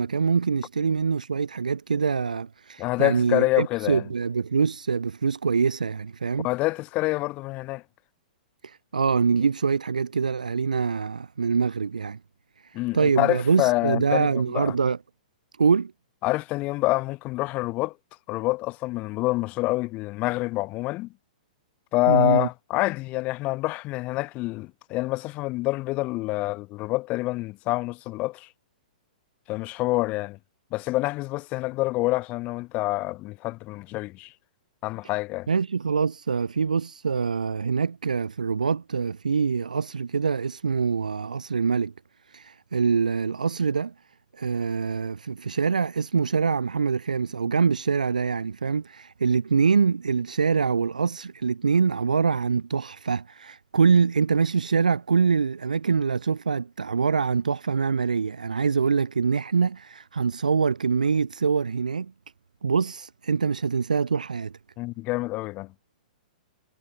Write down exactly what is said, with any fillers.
مكان ممكن نشتري منه شوية حاجات كده، أهدايا يعني تذكارية وكده لبس يعني. ب- بفلوس بفلوس كويسة يعني، فاهم؟ وهدايا تذكارية برضو من هناك. اه نجيب شوية حاجات كده لأهالينا من المغرب يعني. أمم، أنت طيب عارف بص، آه، تاني ده يوم بقى، النهاردة. قول. عارف تاني يوم بقى ممكن نروح الرباط. الرباط أصلا من المدن المشهورة أوي للمغرب عموما. مهم. فعادي يعني احنا هنروح من هناك ل... يعني المسافة من الدار البيضاء لل- للرباط تقريبا ساعة ونص بالقطر. فمش حوار يعني. بس يبقى نحجز بس هناك درجة أولى عشان أنا وأنت بنتهدى بالمشاوير. أهم حاجة يعني. ماشي خلاص. آه، في بص، آه، هناك آه، في الرباط آه، في قصر كده اسمه آه، قصر الملك. ال- القصر ده آه، في في شارع اسمه شارع محمد الخامس او جنب الشارع ده يعني، فاهم؟ الاتنين، الشارع والقصر الاتنين عبارة عن تحفة. كل انت ماشي في الشارع، كل الاماكن اللي هتشوفها عبارة عن تحفة معمارية. انا عايز اقول لك ان احنا هنصور كمية صور هناك، بص انت مش هتنساها طول حياتك. مم، جامد أوي ده.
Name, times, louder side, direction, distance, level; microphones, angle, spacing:
voice 1, 0.0-6.5 8.6-12.2 12.6-15.0 15.6-15.9 22.1-22.5 35.5-41.9 42.3-43.9 44.4-62.1 62.6-64.6, right 5 dB, 75° right, 1.6 m, -24 dB
voice 2, 2.8-4.0 6.4-7.8 12.7-14.7 16.2-17.9 18.3-21.1 21.9-28.5 29.5-30.4 30.7-34.3 34.8-35.5 64.8-65.7, left 20 dB, 35° left, 3.1 m, -27 dB
figure-of-eight pair, 110°, 4 cm